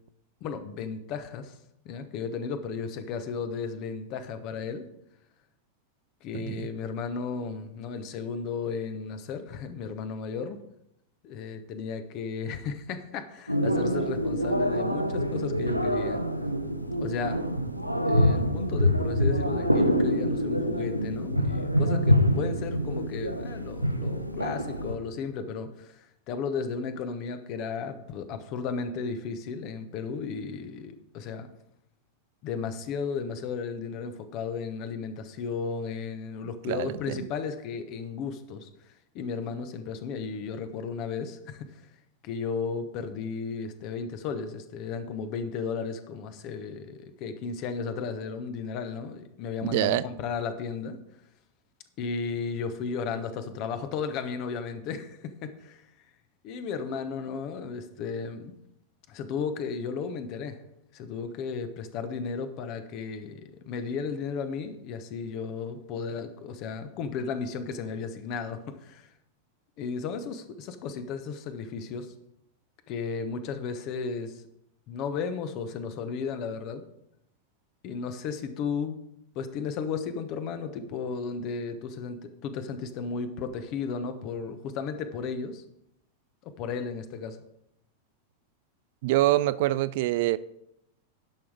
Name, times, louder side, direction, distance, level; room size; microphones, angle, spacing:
voice 1, 0.4-1.5 1.8-4.8 6.2-10.6 11.2-16.2 17.0-17.4 18.1-31.5 32.4-38.7 39.1-41.8 42.2-51.0 52.0-55.8 56.4-58.5 59.1-60.6 60.9-69.1 69.8-72.1 72.9-74.4 74.9-76.8 77.8-79.0 79.3-85.6 86.4-87.4, left 5 dB, 40° left, 1.0 m, -34 dB
voice 2, 6.3-6.7 36.7-36.9 49.7-50.0 89.0-90.4, right 16 dB, 50° right, 0.3 m, -25 dB
sound 1, 13.5-25.0, equal, 90° left, 0.6 m, -26 dB
10.5 x 6.3 x 4.8 m
figure-of-eight pair, 90°, 0 cm